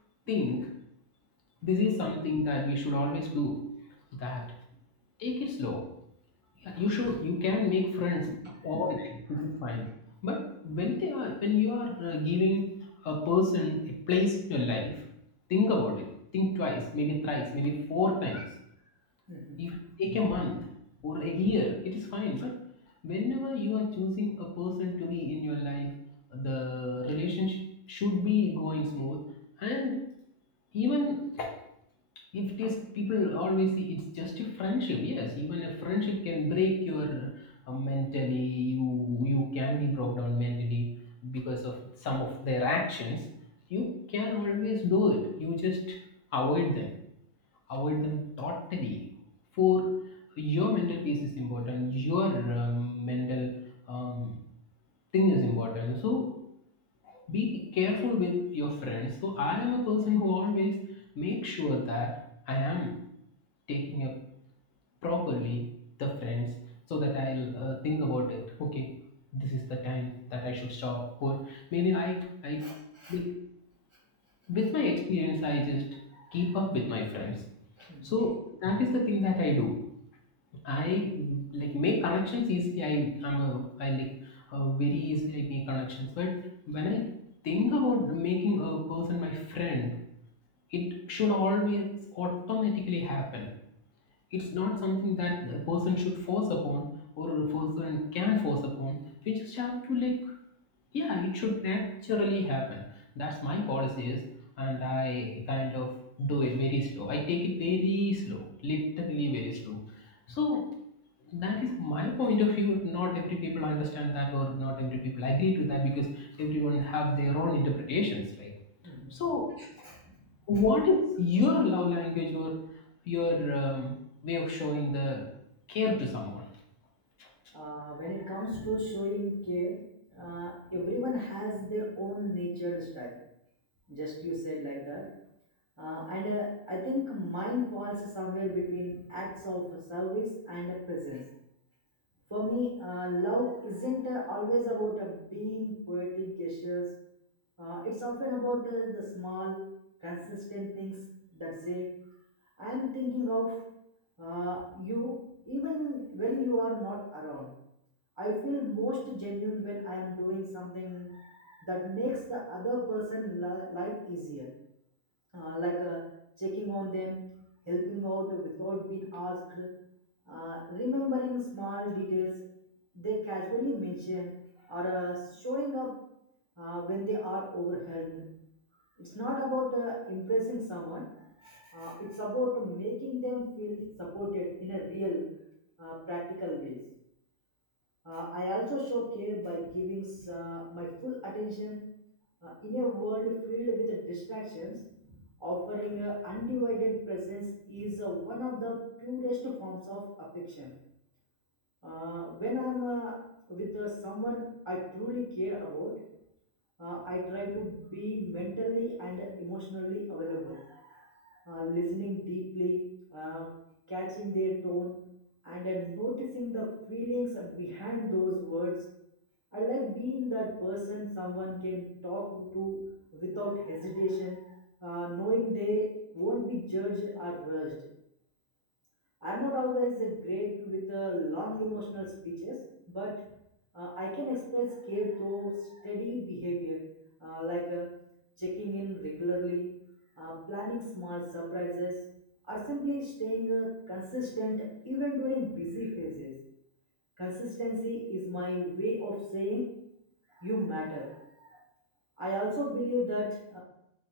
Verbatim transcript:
think this is something that we should always do, that take it slow. Yeah, you should, you can make friends over it, this is fine. But when they are, when you are uh, giving a person a place in your life, think about it, think twice, maybe thrice, maybe four times. If take a month or a year, it is fine. But whenever you are choosing a person to be in your life, the relationship should be going smooth. And even if it is, people always see it's just a friendship. Yes, even a friendship can break your uh, mentally. You you can be broke down mentally because of some of their actions. You can always do it, you just avoid them, avoid them totally. For your mental peace is important, your um, mental um, thing is important. So be careful with your friends. So I am a person who always make sure that I am taking up properly the friends, so that I'll uh, think about it. Okay, this is the time that I should stop, or maybe i i with, with my experience I just keep up with my friends. So that is the thing that I do. I like make connections easily. I am a I like uh, very easily make connections. But when I think about making a person my friend, it should always automatically happen. It's not something that the person should force upon, or a person can force upon. We just have to like, yeah, it should naturally happen. That's my policy is, and I kind of do it very slow. I take it very slow, literally very slow. So that is my point of view. Not every people understand that, or not every people agree to that, because everyone have their own interpretations, right? So what is your love language, or your um, way of showing the care to someone? Uh, when it comes to showing care, uh, everyone has their own nature style. Just you said like that. Uh, and uh, I think mine falls somewhere between acts of service and presence. For me, uh, love isn't uh, always about uh, being poetic gestures. Uh, it's often about uh, the small, consistent things that say, I'm thinking of uh, you even when you are not around. I feel most genuine when I am doing something that makes the other person li- life easier, uh, like uh, checking on them, helping out without being asked, uh, remembering small details they casually mention, or uh, showing up uh, when they are overwhelmed. It's not about uh, impressing someone, uh, it's about making them feel supported in a real, uh, practical ways. Uh, I also show care by giving uh, my full attention uh, in a world filled with distractions. Offering uh, undivided presence is uh, one of the purest forms of affection. Uh, when I'm uh, with uh, someone I truly care about, uh, I try to be mentally and emotionally available, uh, listening deeply, uh, catching their tone, and uh, noticing the feelings behind those words. I like being that person someone can talk to without hesitation, uh, knowing they won't be judged or rushed. I'm not always uh, great with uh, long emotional speeches, but uh, I can express care through steady behavior, uh, like uh, checking in regularly, uh, planning small surprises, or simply staying uh, consistent even during busy phases. Consistency is my way of saying you matter. I also believe that uh,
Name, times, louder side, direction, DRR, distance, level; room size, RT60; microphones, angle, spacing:
voice 1, 0.3-0.7 1.6-3.6 4.2-4.5 5.2-5.9 6.6-8.3 8.6-9.9 10.2-12.7 13.0-15.0 15.5-16.0 16.3-18.4 19.6-20.6 21.0-22.5 23.0-25.9 26.3-27.6 27.9-29.2 29.6-30.0 30.7-31.5 32.3-40.9 41.2-43.3 43.7-46.0 46.3-46.9 47.7-49.0 49.5-50.0 50.4-53.5 53.9-54.4 55.1-56.3 57.3-60.8 61.2-62.1 62.5-62.9 63.7-64.1 65.0-65.7 66.0-66.5 66.9-68.9 69.3-72.6 73.1-73.3 74.5-75.8 76.3-77.4 78.0-78.3 78.6-79.7 80.6-86.4 86.7-87.1 87.4-89.9 90.7-93.5 94.3-96.9 97.2-99.0 99.2-100.2 100.9-102.8 103.2-104.2 104.6-110.7 111.3-118.5 119.1-119.4 120.5-122.6 123.1-123.9 124.2-125.2 125.7-126.4 127.2-127.3, left 2 dB, 70° left, 1 dB, 1.0 m, -30 dB
voice 2, 19.3-19.6 72.6-72.7 73.0-73.2 76.2-76.4 77.8-78.0 118.8-119.1 119.8-120.0 127.5-129.7 130.1-133.2 133.9-135.0 135.8-139.6 139.9-141.2 142.3-146.8 147.6-149.6 150.0-150.9 151.3-151.9 152.6-153.5 154.2-155.1 155.5-157.5 158.2-164.5 165.3-166.0 166.4-167.2 167.7-169.7 170.3-172.3 172.9-174.3 174.6-175.9 176.6-178.2 179.0-181.0 181.4-185.2 185.8-186.8 188.0-191.8 192.4-194.7 195.0-200.0 200.3-200.7 201.8-203.1 203.5-205.9 206.8-212.8 213.1-213.4 213.9-214.9 215.4-218.7 219.5-222.8 223.1-224.6 224.8-225.9 226.1-227.7 229.2-232.5 232.9-233.1 233.7-236.8 237.2-237.9 238.4-239.7 240.2-241.9 242.5-244.6 244.8-246.3 247.2-249.6 250.3-251.6 252.2-253.6, equal, 25° right, -6 dB, 1.0 m, -34 dB
3.0 x 2.6 x 4.0 m, 0.76 s
omnidirectional pair, 1.4 m